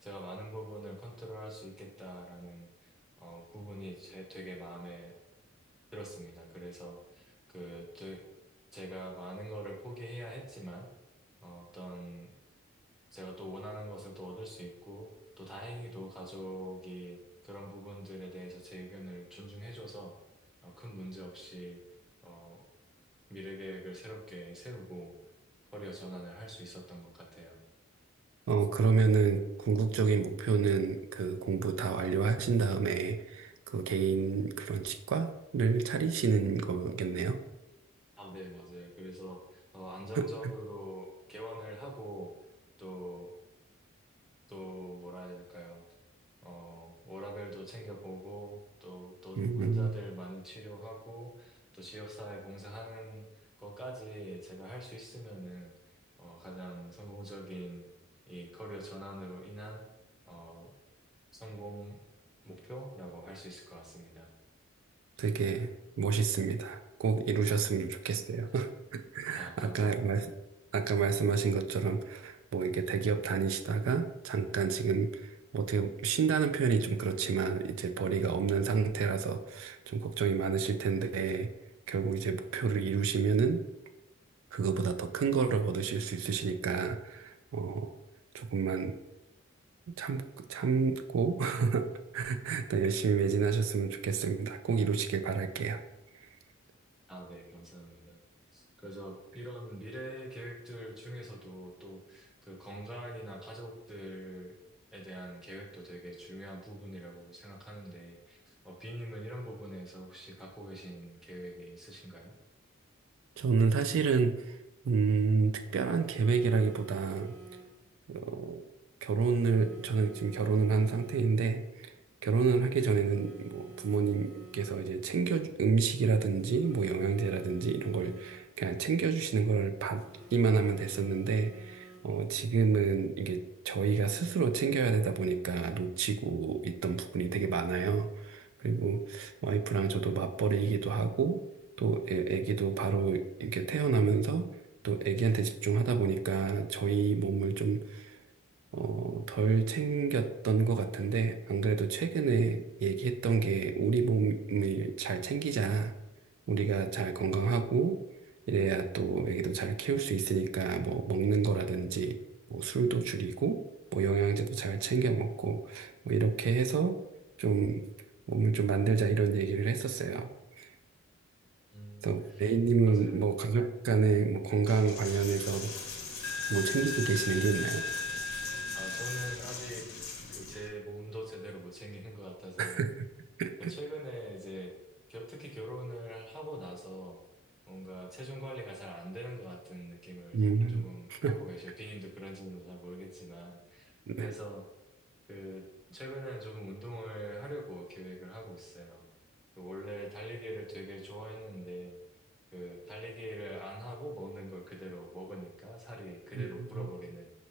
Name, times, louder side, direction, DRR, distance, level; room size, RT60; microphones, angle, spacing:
voice 1, 0.0-2.9 3.2-5.2 5.9-8.3 8.7-10.9 11.4-12.3 13.1-15.1 15.4-17.2 17.4-20.1 20.6-21.8 22.2-22.6 23.3-25.1 25.7-27.6 38.2-42.3 42.8-43.3 44.5-45.8 46.4-53.2 53.6-55.7 56.2-57.8 58.3-59.9 60.3-60.7 61.4-62.0 62.4-64.3 67.5-67.6 68.3-68.6 69.4-70.3 97.1-98.2 98.5-104.6 104.9-112.3 171.7-172.4 172.9-173.3 178.7-179.9 180.3-182.8 183.6-184.7 185.1-187.2 187.7-190.4 190.7-194.6 195.3-199.0 199.6-202.0 202.5-207.3, right 1 dB, ahead, -2 dB, 0.6 m, -44 dB
voice 2, 28.5-37.4 40.2-40.3 49.4-49.9 65.2-70.3 70.7-81.5 81.9-83.6 84.5-87.9 88.3-89.0 89.9-91.9 92.1-95.8 113.4-114.6 114.9-117.3 118.1-118.6 119.0-121.9 122.2-130.0 130.3-141.4 141.8-144.5 144.8-148.2 148.7-155.9 156.5-158.0 158.5-162.2 162.5-163.6 163.9-167.0 167.4-167.8 168.3-170.3 170.6-170.7 172.0-175.7 176.5-177.8 182.6-182.9 183.4-183.7 190.3-191.4 194.1-194.3 206.3-206.5 206.7-206.9, right 5 dB, 70° right, 8 dB, 0.3 m, -29 dB
Telephone, 115.6-117.9 119.2-121.6 122.8-125.1 126.4-128.7 130.0-132.3, right 2 dB, 35° right, 0.8 m, -52 dB
Coin (dropping), 174.7-180.7, left 4 dB, 75° left, 1.0 m, -37 dB
5.4 x 2.7 x 3.0 m, 0.96 s
head